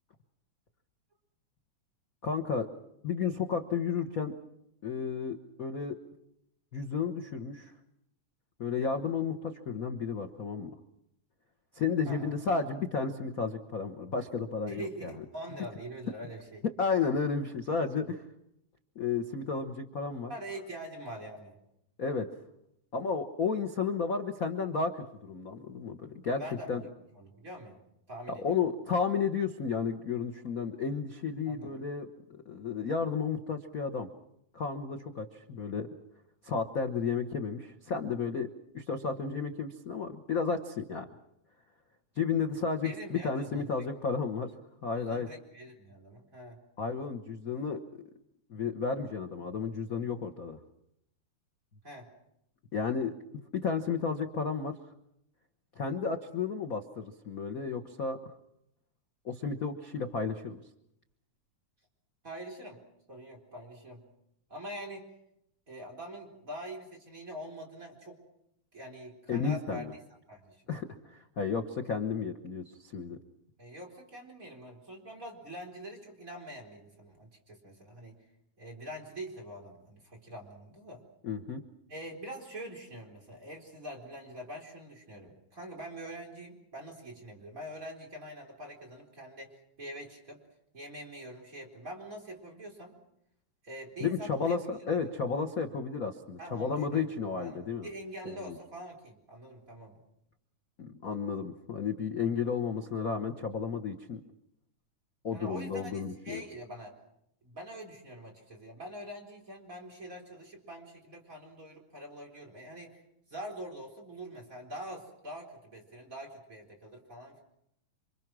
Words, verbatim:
Kanka bir gün sokakta yürürken e, böyle cüzdanı düşürmüş. Böyle yardıma muhtaç görünen biri var, tamam mı? Senin de cebinde Tamam. sadece bir tane simit alacak paran var. Başka da paran yok yani. on lira yirmi lira öyle bir şey. Aynen öyle bir şey. Sadece e, simit alabilecek param var. Paraya ihtiyacım var yani. Evet. Ama o, o insanın da var ve senden daha kötü durumda, anladın mı böyle? Nereden Gerçekten biliyorsun onu biliyor musun? ya Tahmin ediyorum. onu tahmin ediyorsun yani görünüşünden. Endişeli, Anladım. böyle e, yardıma muhtaç bir adam. Karnı da çok aç. Böyle saatlerdir yemek yememiş. Sen de böyle üç dört saat önce yemek yemişsin ama biraz açsın yani. Cebinde de sadece Veririm bir ya tane simit cüzdanı alacak direkt. param var. Hayır, Cüzdanı hayır. direkt veririm ya adama. He. Hayır oğlum, cüzdanını ve- vermeyeceksin adama. Adamın cüzdanı yok ortada. He. Yani bir tane simit alacak param var. Kendi açlığını mı bastırırsın böyle, yoksa o simiti o kişiyle paylaşır mısın? Paylaşırım. Sorun yok paylaşırım. Ama yani e, adamın daha iyi bir seçeneğini olmadığına çok yani karar Eminsen mi? verdiysem paylaşırım. Ha, yoksa kendim yerim diyorsun simidi. E, yoksa kendim yerim. Yani sonuçta ben biraz dilencilere çok inanmayan bir insanım açıkçası mesela. Hani e, dilenci değil tabii o adam. Hani fakir anlamında da. Hı hı. E, biraz şöyle düşünüyorum mesela. Evsizler, dilenciler. Ben şunu düşünüyorum. Kanka ben bir öğrenciyim. Ben nasıl geçinebilirim? Ben öğrenciyken aynı anda para kazanıp kendi bir eve çıkıp yemeğimi yiyorum, şey yapıyorum. Ben bunu nasıl yapabiliyorsam e, bir Değil mi? insan bunu Çabalasa, yapabilir. evet, çabalasa yapabilir aslında. Ben onu Çabalamadığı düşünüyorum. için o halde, değil Anladın mi? Bir engelli Yani olsa falan okey. Anladım tamam. anladım. Hani bir engeli olmamasına rağmen çabalamadığı için o Ha, o durumda yüzden olduğunu hani şey düşünüyorum. geliyor bana. Ben öyle düşünüyorum açıkçası. Yani ben öğrenciyken ben bir şeyler çalışıp ben bir şekilde karnımı doyurup para bulabiliyorum. E, Yani zar zor da olsa bulur mesela. Daha az, daha kötü beslenir, daha kötü bir evde kalır falan.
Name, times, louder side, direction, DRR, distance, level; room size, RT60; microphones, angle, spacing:
voice 1, 2.2-2.7 3.0-4.3 4.8-5.9 6.7-7.7 8.6-10.7 11.7-15.1 16.8-18.2 18.9-20.3 22.0-22.3 22.9-26.4 26.7-26.8 28.4-34.1 34.5-35.9 36.4-38.5 38.7-41.1 42.1-44.5 44.8-45.3 46.8-47.8 48.5-50.6 52.7-53.1 53.5-54.7 55.7-58.3 59.2-60.6 69.3-69.9 70.7-73.2 81.2-81.6 94.0-97.9 98.2-98.6 100.8-104.2 105.2-106.4, left 5 dB, 60° left, 6 dB, 0.8 m, -32 dB
voice 2, 12.0-12.3 14.7-16.6 20.3-21.5 26.3-26.9 27.1-27.8 28.1-28.6 31.5-31.8 42.8-43.7 44.9-46.6 51.8-52.1 62.2-62.8 63.1-64.0 64.5-65.1 65.7-68.2 68.7-70.0 70.3-70.8 73.6-78.2 78.6-81.0 81.9-90.4 90.7-93.0 93.6-94.6 96.4-97.1 97.4-100.0 105.3-106.9 107.4-113.0 113.3-117.4, right 1 dB, 25° right, 0 dB, 4.3 m, -44 dB
27.5 x 25.5 x 6.2 m, 0.79 s
omnidirectional pair, 3.4 m